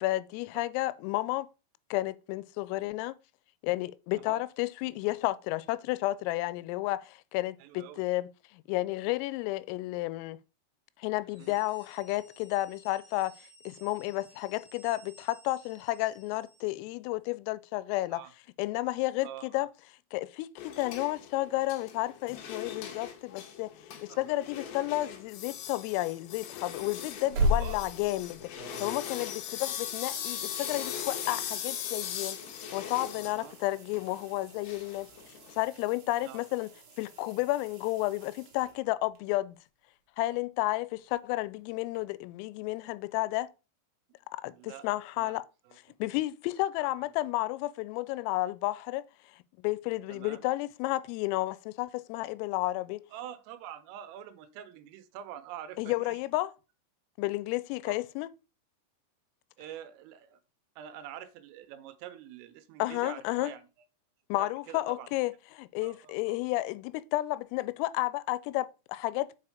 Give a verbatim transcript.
فدي حاجة ماما كانت من صغرنا يعني أها. بتعرف تشوي، هي شاطرة، شاطرة، شاطرة يعني اللي هو كانت حلو بت أوي. يعني غير ال ال آمم، هنا إمم. بيتباعوا حاجات كده مش عارفة اسمهم إيه، بس حاجات كده بيتحطّوا عشان الحاجة النار تقيد وتفضل شغّالة، آه. إنّما هي غير آه، كده آه. ك في كده نوع شجرة مش عارفة اسمه إيه بالضبط، بس الشجرة دي بتطلّع ز زيت طبيعي، زيت حب والزيت ده بيولّع جامد، فماما كانت بتروح بتنقّي الشجرة دي بتوقّع حاجات زي هو صعب نعرف أها. نترجمه، هو زي ال مش عارف لو أنت عارف آه. مثلًا في الكُبِبة من جوّه بيبقى في بتاع كده أبيض، هل أنت عارف الشجرة اللي بييجي منه د بييجي منها البتاع ده؟ ع لأ، تسمعها لأ، لأ؟ بصراحة. ب في في شجرة عامةً معروفة في المدن اللي على البحر ب في الإد تمام. بالإيطالي اسمها بينو بس مش عارفة اسمها إيه بالعربي. آه طبعًا، آه، أول لمّا قُلتها بالإنجليزي طبعًا آه عارفها هي أكيد. قريّبة بالإنجليزي آه. كاسم؟ آآ لأ، أنا أنا عارف ال لمّا قُلتها بال الاسم الإنجليزي أها، عرفتها أها. يعني شُفتها قبل كده معروفة طبعًا. أوكي. آه، آآ ف آه، آه. هي دي بتطلّع بتن بتوقّع بقى كده ب حاجات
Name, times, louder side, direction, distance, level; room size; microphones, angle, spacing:
voice 1, 0.0-1.5 1.9-3.2 3.6-10.4 11.0-18.2 18.6-19.7 20.1-23.7 24.0-32.4 32.7-35.1 35.5-36.7 37.0-39.6 40.2-43.5 44.4-45.4 46.0-49.0 49.6-53.0 55.8-56.5 57.2-58.3 62.8-63.5 64.3-69.4, left 18 dB, 90° left, 3.2 m, -32 dB
voice 2, 7.6-8.0 11.4-11.6 18.1-18.3 19.2-19.7 24.1-24.4 27.4-27.8 33.2-33.6 36.2-36.4 44.5-44.9 45.2-45.4 45.7-45.8 46.8-46.9 50.1-50.4 53.1-56.2 57.8-58.0 59.6-60.4 60.8-63.6 64.4-65.1 65.8-66.4, right 10 dB, 85° right, 3.4 m, -46 dB
sound 1, 11.2-16.9, right 1 dB, 40° right, 0.9 m, -58 dB
sound 2, 20.6-35.6, left 9 dB, 70° left, 3.0 m, -40 dB
sound 3, 27.0-29.2 29.6-39.2 41.9-42.0, equal, 65° right, 1.8 m, -38 dB
7.0 x 4.8 x 4.9 m
omnidirectional pair, 5.8 m